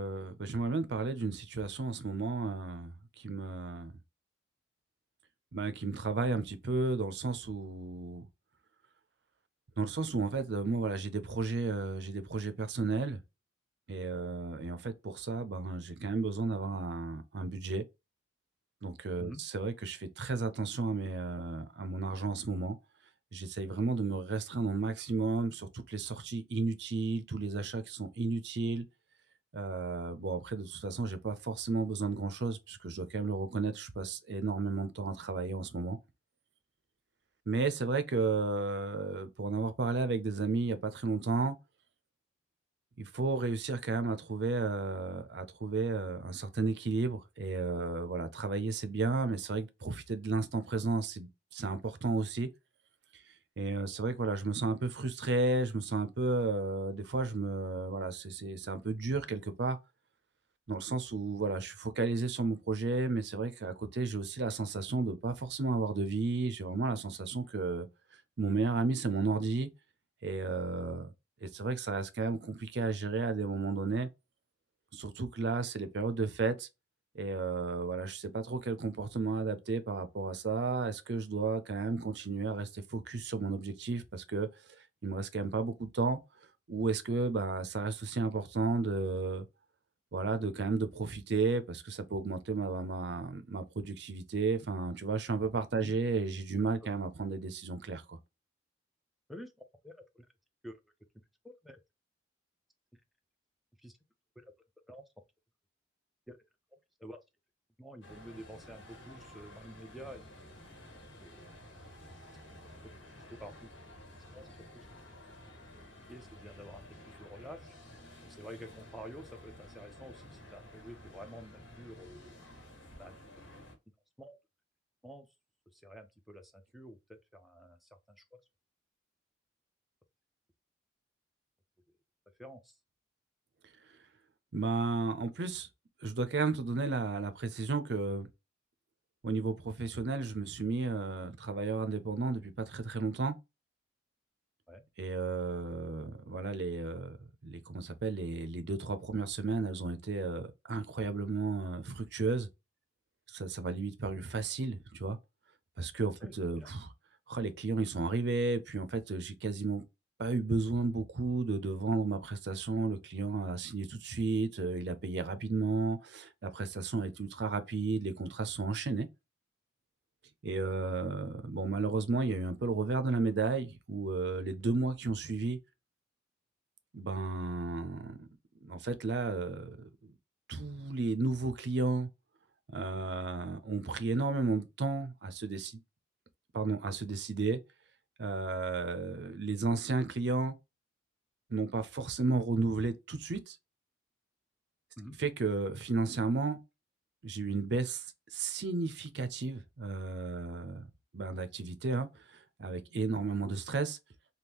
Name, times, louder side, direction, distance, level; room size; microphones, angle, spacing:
voice 1, 0.0-3.9 5.5-8.3 9.8-13.2 13.9-17.8 18.8-22.8 23.3-28.9 29.5-36.0 37.5-41.6 43.0-52.5 53.6-59.8 60.7-67.9 68.4-69.7 70.2-71.1 71.4-74.1 74.9-76.7 77.1-84.5 85.0-86.2 86.7-89.5 90.1-98.2 134.5-135.7 136.0-138.3 139.2-143.4 145.0-147.2 147.4-152.5 153.3-155.2 155.8-156.9 157.3-159.8 160.2-169.1 170.4-175.6 176.9-178.3 178.6-180.1 180.5-182.1 182.7-185.7 186.5-187.6 188.2-190.6 191.5-193.6 195.2-196.6 197.2-198.0 198.3-200.9 201.1-202.1 202.6-204.0, right 3 dB, 60° right, 0.5 m, -33 dB
voice 2, 99.8-100.3 100.6-100.8 101.4-101.8 103.8-104.0 104.4-104.5 104.9-105.0 106.3-106.4 107.0-107.2 107.8-110.5 111.2-111.5 113.0-113.5 114.3-114.9 116.1-117.7 118.2-122.4 123.0-123.2 124.2-124.4 125.0-125.3 125.7-128.4 132.4-132.8 144.7-144.8 156.2-156.7 195.0-195.1, equal, ahead, 0.5 m, -49 dB
sound 1, 108.0-123.7, left 1 dB, 85° left, 1.2 m, -52 dB
3.5 x 2.3 x 2.9 m
head